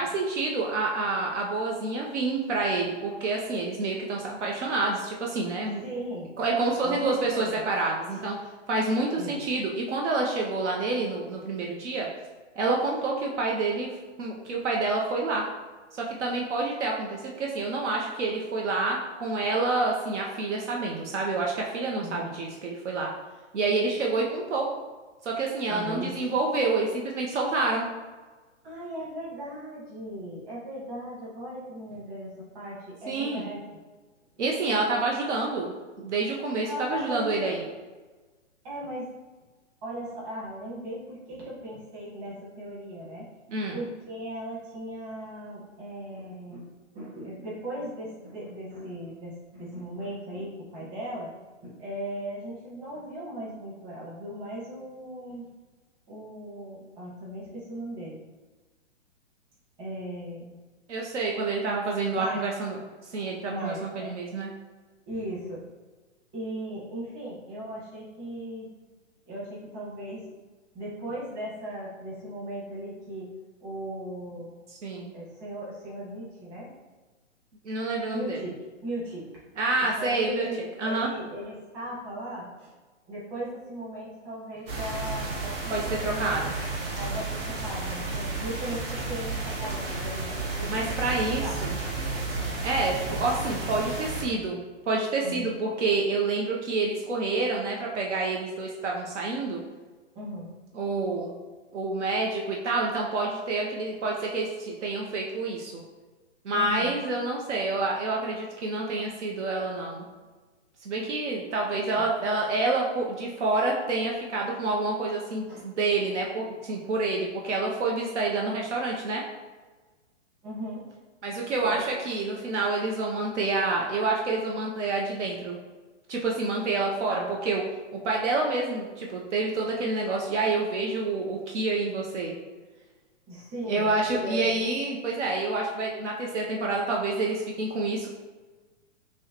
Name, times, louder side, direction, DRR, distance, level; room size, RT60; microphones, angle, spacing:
voice 1, 0.0-5.8 6.4-8.4 8.7-12.1 12.6-13.9 14.2-15.4 15.9-23.1 23.5-24.7 25.2-27.8 33.1-33.5 34.4-37.6 43.5-43.8 60.9-62.8 63.1-64.5 74.8-75.1 77.6-78.4 79.6-81.1 85.7-86.5 90.7-91.8 92.6-94.6 94.9-99.6 100.7-101.4 101.7-105.8 106.4-110.0 110.8-119.2 121.2-125.6 126.1-127.6 127.9-132.3 133.7-138.1, right 3 dB, 70° right, -1 dB, 0.8 m, -28 dB
voice 2, 5.8-6.4 6.8-7.6 8.1-8.2 9.1-9.4 22.0-22.4 25.7-26.2 28.6-33.6 36.7-37.5 38.6-39.1 39.8-43.2 43.7-55.5 56.1-58.2 59.8-60.5 62.1-62.4 63.5-64.1 65.1-65.6 66.3-68.7 69.2-70.3 70.7-73.3 73.6-74.5 75.1-76.7 78.1-78.5 78.8-79.3 79.8-82.7 83.1-86.3 86.9-90.9 91.4-91.6 91.8-92.0 93.1-93.3 95.2-95.5 100.1-100.5 106.5-107.0 111.8-112.1 115.5-115.6 120.4-120.8 121.6-121.9 127.0-127.3 133.3-133.9 134.2-134.6, right 1 dB, 25° right, -7 dB, 1.4 m, -37 dB
sound 1, 84.7-94.2, right 3 dB, 50° right, 1.3 m, -32 dB
6.1 x 2.2 x 2.9 m, 1.3 s
hypercardioid pair, 155°, 37 cm